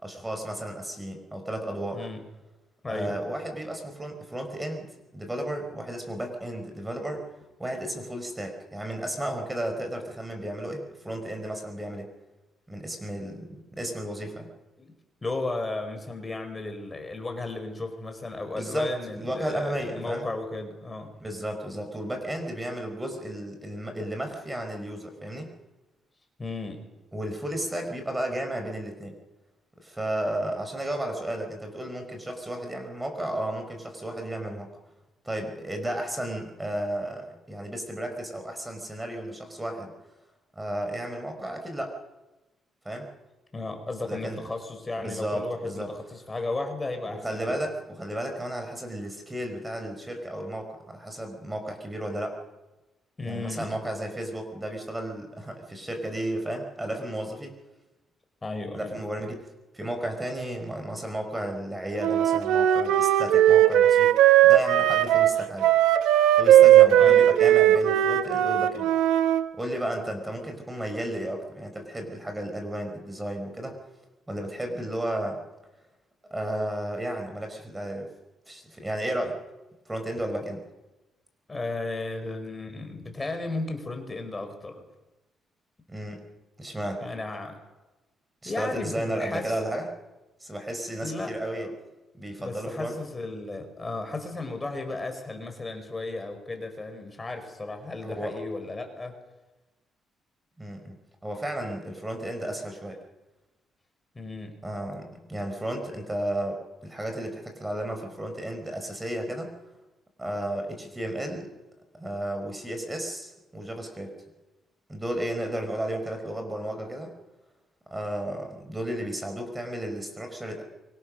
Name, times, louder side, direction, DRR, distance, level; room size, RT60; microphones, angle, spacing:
voice 1, 0.0-2.1 2.9-7.2 7.6-12.1 12.7-14.5 18.5-18.9 19.2-20.3 21.2-25.5 27.1-29.1 29.8-34.7 35.2-39.9 40.5-41.9 42.8-43.1 44.1-44.4 45.0-45.9 47.1-52.4 53.2-57.5 58.7-59.5 59.7-64.1 64.4-65.7 66.3-68.9 69.6-73.8 74.3-75.4 76.3-78.1 78.5-79.4 79.8-80.6 85.9-86.3 86.6-87.0 88.4-89.9 90.4-91.7 92.1-93.0 98.0-98.4 100.6-101.0 101.2-103.0 104.6-109.5 110.2-111.5 112.0-114.1 114.9-117.1 117.9-120.6, right 1 dB, 15° right, 5 dB, 4.8 m, -33 dB
voice 2, 2.8-3.2 14.8-14.9 15.2-21.1 26.4-26.9 43.5-47.6 53.2-53.8 58.4-59.0 67.0-67.2 81.5-84.8 87.0-87.6 88.5-89.6 91.0-91.7 92.4-99.2 104.2-104.7, left 2 dB, 25° left, 6 dB, 5.0 m, -34 dB
Wind instrument woodwind instrument, 62.0-69.4, right 12 dB, 90° right, 1.3 m, -18 dB
26.0 x 24.0 x 6.5 m, 1.1 s
cardioid pair, 90°, 0 cm